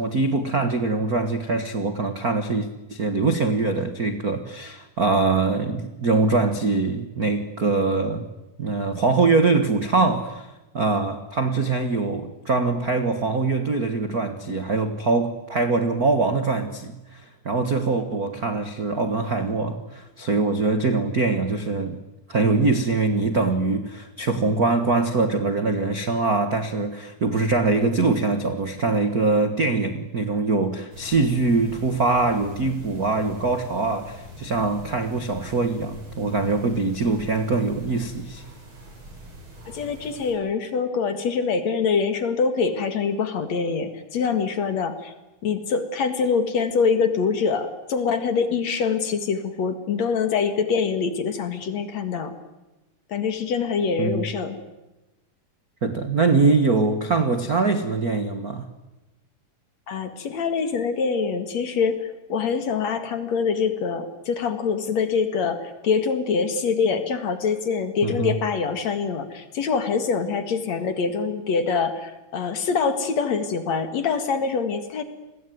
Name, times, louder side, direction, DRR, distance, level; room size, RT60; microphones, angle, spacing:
voice 1, 0.0-8.3 8.6-22.0 22.3-38.4 54.0-54.2 55.8-58.6 68.0-68.3, right 3 dB, 65° right, 8 dB, 0.9 m, -23 dB
sound 1, 30.9-40.3, right 1 dB, 30° right, 6.5 m, -42 dB
voice 2, 39.7-45.1 45.4-52.3 53.1-54.6 59.9-75.0, left 5 dB, 50° left, 9 dB, 2.7 m, -24 dB
30.0 x 21.0 x 9.4 m, 1.0 s
omnidirectional pair, 4.3 m